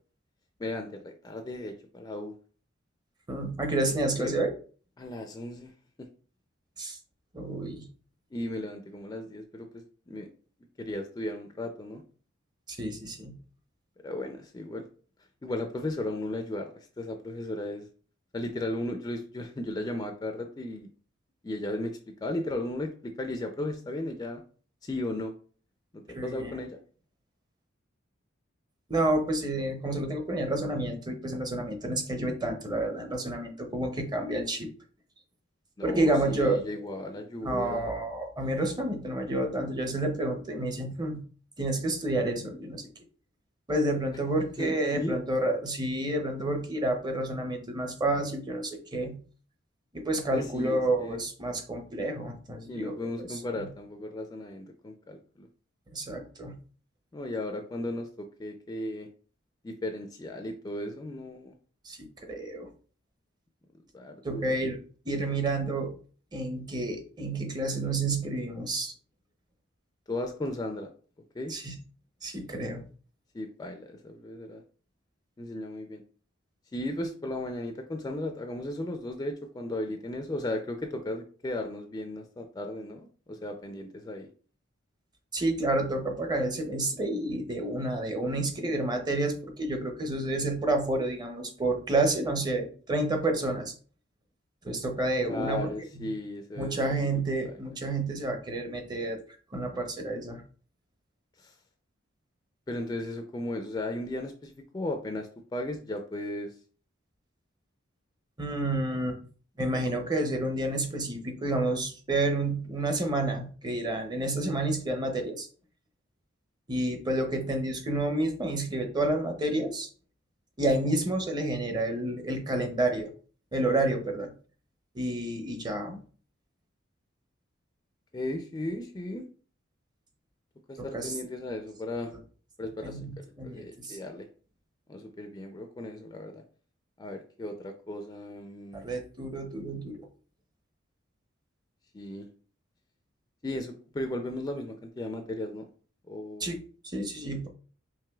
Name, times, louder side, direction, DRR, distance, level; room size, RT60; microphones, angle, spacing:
voice 1, 0.6-2.3 4.2-4.3 5.0-5.7 8.3-10.3 10.8-12.0 14.0-14.9 15.4-17.9 18.3-20.9 21.4-24.4 24.8-25.3 25.9-26.8 35.8-37.9 44.6-45.2 50.3-51.2 52.7-55.5 57.1-58.1 58.4-59.1 59.6-61.5 63.9-64.4 70.1-70.9 71.3-71.5 73.3-74.6 75.4-76.0 76.7-84.3 95.3-97.2 101.4-101.5 102.7-106.5 128.1-129.2 130.7-132.1 132.6-134.3 134.9-136.3 137.0-138.9 141.9-142.3 143.4-145.6 146.1-146.5, left 1 dB, 20° left, 5 dB, 0.3 m, -36 dB
voice 2, 3.3-4.5 6.8-7.0 7.3-7.9 12.7-13.4 26.1-26.6 28.9-34.7 35.8-36.6 37.4-41.2 41.6-42.9 43.7-49.2 49.9-53.3 53.6-53.7 55.9-56.6 61.8-62.0 62.3-62.7 64.2-65.9 66.3-68.9 71.5-71.8 72.2-72.8 85.3-93.7 94.6-96.1 96.6-99.2 99.5-100.4 108.4-109.3 109.6-115.5 116.7-119.9 120.6-123.1 123.5-124.3 124.9-126.0 130.8-131.1 132.8-134.0 138.7-140.0 146.4-146.6 146.9-147.5, right 2 dB, 20° right, 4 dB, 0.6 m, -30 dB
4.8 x 3.0 x 2.3 m, 0.41 s
head